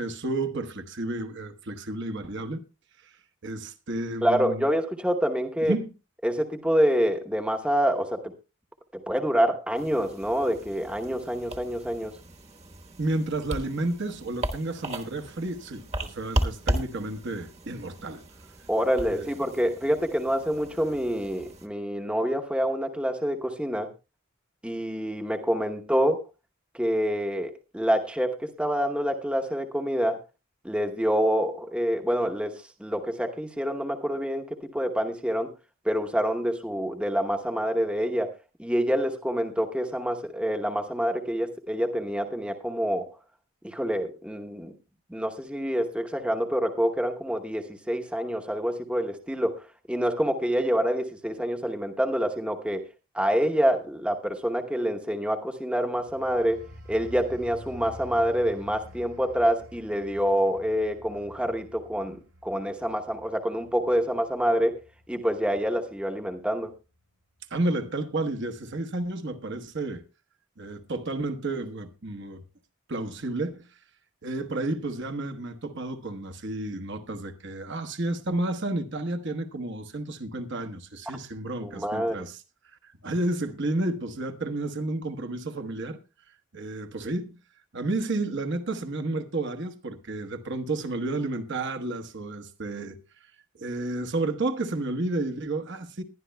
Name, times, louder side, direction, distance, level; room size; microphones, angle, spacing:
voice 1, 0.0-2.6 3.0-3.1 3.4-4.7 5.7-5.9 13.0-18.2 19.0-19.3 67.5-70.0 70.6-72.4 72.9-73.7 74.2-82.4 83.0-86.0 86.5-87.4 87.7-93.0 93.6-96.0, right 2 dB, 55° right, 1.1 m, -31 dB
voice 2, 4.2-5.7 6.2-8.2 8.9-12.2 18.7-23.9 24.6-26.2 26.7-30.2 30.6-34.4 34.7-35.5 35.8-38.3 38.6-43.1 43.6-44.7 45.1-49.6 49.9-52.8 53.1-56.6 56.9-64.8 65.1-66.7 81.6-82.2, equal, 5° right, 0.9 m, -27 dB
sound 1, 9.7-21.7, right 1 dB, 30° right, 1.2 m, -36 dB
sound 2, 56.0-66.3 66.8-67.0, left 1 dB, 85° right, 5.1 m, -48 dB
20.5 x 11.5 x 2.2 m
head